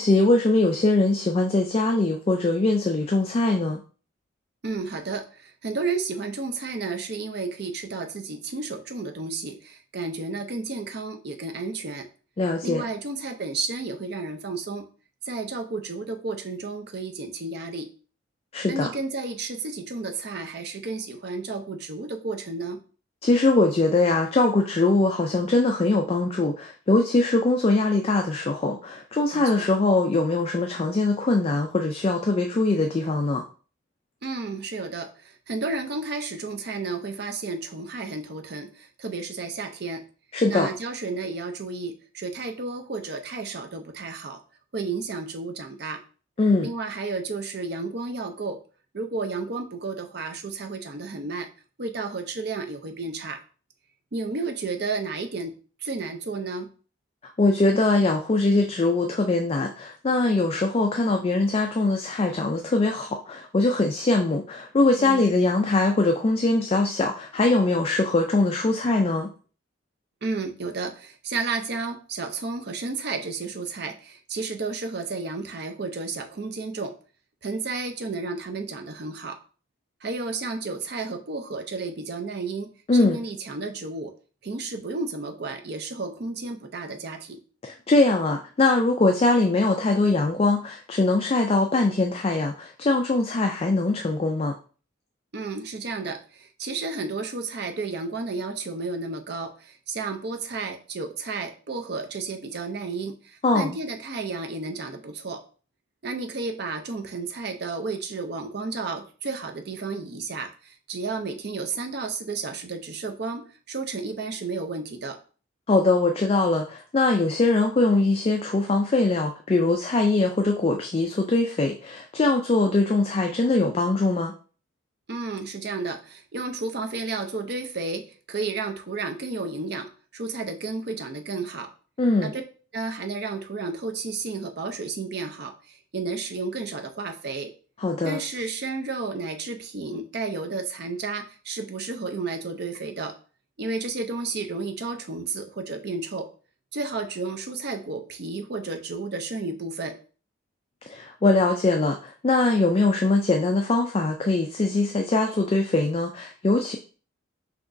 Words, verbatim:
其为什么有些人喜欢在家里或者院子里种菜呢？嗯，好的。很多人喜欢种菜呢，是因为可以吃到自己亲手种的东西，感觉呢更健康也更安全。了解，另外，种菜本身也会让人放松，在照顾植物的过程中可以减轻压力。那你是的。更在意吃自己种的菜，还是更喜欢照顾植物的过程呢？其实我觉得呀，照顾植物好像真的很有帮助，尤其是工作压力大的时候。种菜的时没错，候有没有什么常见的困难或者需要特别注意的地方呢？嗯，是有的。很多人刚开始种菜呢，会发现虫害很头疼，特别是在夏天。那是的，浇水呢也要注意，水太多或者太少都不太好，会影响植物长大。另嗯，外还有就是阳光要够，如果阳光不够的话，蔬菜会长得很慢，味道和质量也会变差。你有没有觉得哪一点最难做呢？我觉得养护这些植物特别难。那有时候看到别人家种的菜长得特别好，我就很羡慕。如果家里的阳台或者空间比较小，还有没有适合种的蔬菜呢？嗯，有的，像辣椒、小葱和生菜这些蔬菜，其实都适合在阳台或者小空间种，盆栽就能让它们长得很好。还有像韭菜和薄荷这类比较耐阴、生命嗯。力强的植物，平时不用怎么管，也适合空间不大的家庭。这样啊，那如果家里没有太多阳光，只能晒到半天太阳，这样种菜还能成功吗？嗯，是这样的。其实很多蔬菜对阳光的要求没有那么高，像菠菜、韭菜、薄荷这些比较耐阴，半哦，天的太阳也能长得不错。那你可以把种盆菜的位置往光照最好的地方移一下，只要每天有三到四个小时的直射光，收成一般是没有问题的。好的，我知道了。那有些人会用一些厨房废料，比如菜叶或者果皮做堆肥，这样做对种菜真的有帮助吗？嗯，是这样的，用厨房废料做堆肥，可以让土壤更有营养，蔬菜的根会长得更好。那嗯，堆肥呢，还能让土壤透气性和保水性变好，也能使用更少的化肥。好的，但是生肉、奶制品、带油的残渣是不适合用来做堆肥的，因为这些东西容易招虫子或者变臭。最好只用蔬菜果皮或者植物的剩余部分。我了解了。那有没有什么简单的方法可以自己在家做堆肥呢？尤其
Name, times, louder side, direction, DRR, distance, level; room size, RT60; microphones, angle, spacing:
voice 1, 0.0-3.8 12.4-12.8 18.5-18.9 23.2-33.4 40.3-40.7 46.4-46.7 57.4-69.3 82.9-83.2 87.6-94.5 103.4-103.8 115.7-124.3 132.0-132.3 137.8-138.2 150.9-156.8, left 2 dB, 30° left, 3 dB, 0.3 m, -22 dB
voice 2, 4.6-12.1 12.6-14.9 15.2-17.9 18.7-22.8 29.3-29.7 34.2-40.0 40.5-44.4 44.7-46.0 46.6-48.6 48.9-51.5 51.8-53.4 54.1-55.6 55.8-56.7 65.0-65.3 70.2-76.9 77.4-79.4 80.0-84.1 84.4-87.4 95.3-105.4 106.0-115.2 125.1-131.7 132.2-132.4 132.7-137.5 138.0-143.2 143.6-146.3 146.7-150.0, right 3 dB, 50° right, 6 dB, 0.5 m, -32 dB
6.0 x 2.9 x 2.6 m, 0.39 s
head